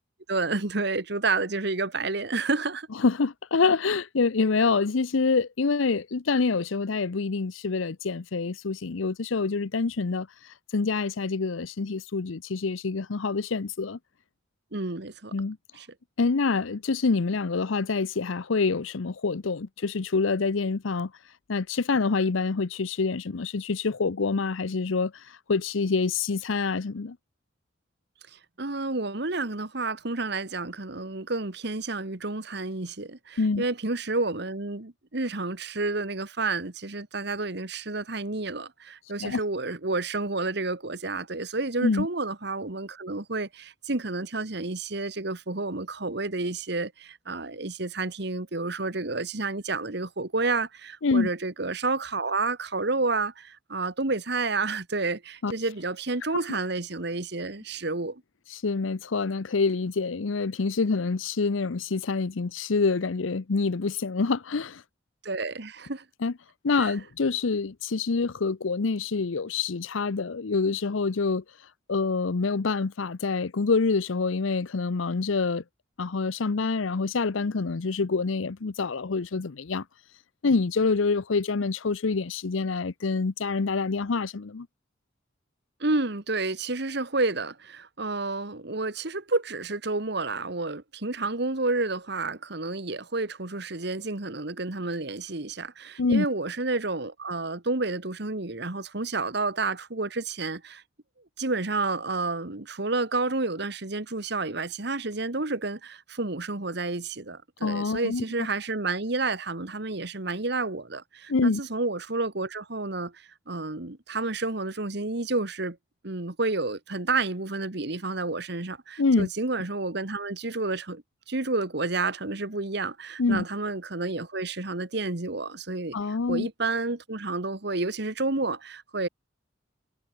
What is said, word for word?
顿，对，主打的就是一个白脸。也也没有，其实因为锻炼有时候它也不一定是为了减肥塑形，有的时候就是单纯地增加一下这个身体素质，其实也是一个很好的选择。嗯，没错，嗯，是。哎，那就是你们两个的话在一起还会有什么活动？就是除了在健身房，那吃饭的话一般会去吃点什么？是去吃火锅吗？还是说会吃一些西餐啊什么的？嗯，我们两个的话，通常来讲可能更偏向于中餐一些。因嗯。为平时我们日常吃的那个饭，其实大家都已经吃得太腻了，尤其是我我生活的这个国家，对。所以就是周嗯。末的话，我们可能会尽可能挑选一些这个符合我们口味的一些啊，一些餐厅。比如说这个就像你讲的这个火锅呀，或嗯。者这个烧烤啊、烤肉啊，啊，东北菜呀，对，啊。这些比较偏中餐类型的一些食物。是，没错，那可以理解。因为平时可能吃那种西餐已经吃得感觉腻得不行了。对。哎，那就是其实和国内是有时差的，有的时候就，呃，没有办法在工作日的时候，因为可能忙着，然后上班，然后下了班可能就是国内也不早了，或者说怎么样。那你周六周日会专门抽出一点时间来跟家人打打电话什么的吗？嗯，对，其实是会的。呃，我其实不只是周末啦，我平常工作日的话，可能也会抽出时间尽可能地跟他们联系一下。因为嗯。我是那种，呃，东北的独生女，然后从小到大出国之前，基本上，呃，除了高中有段时间住校以外，其他时间都是跟父母生活在一起的。对，所以其实哦。还是蛮依赖他们，他们也是蛮依赖我的。那嗯。自从我出了国之后呢，嗯，他们生活的重心依旧是嗯，会有很大一部分的比例放在我身上。就嗯。尽管说我跟他们居住的城居住的国家、城市不一样，那嗯。他们可能也会时常地惦记我。所以我一哦。般通常都会尤其是周末会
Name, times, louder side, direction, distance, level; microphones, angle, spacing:
voice 1, 0.3-2.9 14.7-15.3 15.7-15.9 28.3-58.2 65.2-66.0 66.8-66.9 85.8-100.8 101.4-115.8 116.0-129.1, right 3 dB, 55° right, 1.6 m, -30 dB
voice 2, 3.0-10.3 10.7-14.0 15.3-15.6 16.2-21.1 21.5-25.1 25.5-27.2 33.4-33.6 39.2-39.4 41.8-42.1 51.0-51.3 55.4-55.5 58.6-64.8 66.2-66.3 66.6-71.4 71.9-75.6 76.0-79.8 80.4-84.7 96.0-96.3 107.6-108.2 111.3-111.6 119.0-119.3 123.2-123.4 125.9-126.5, left 4 dB, 85° left, 0.7 m, -26 dB
head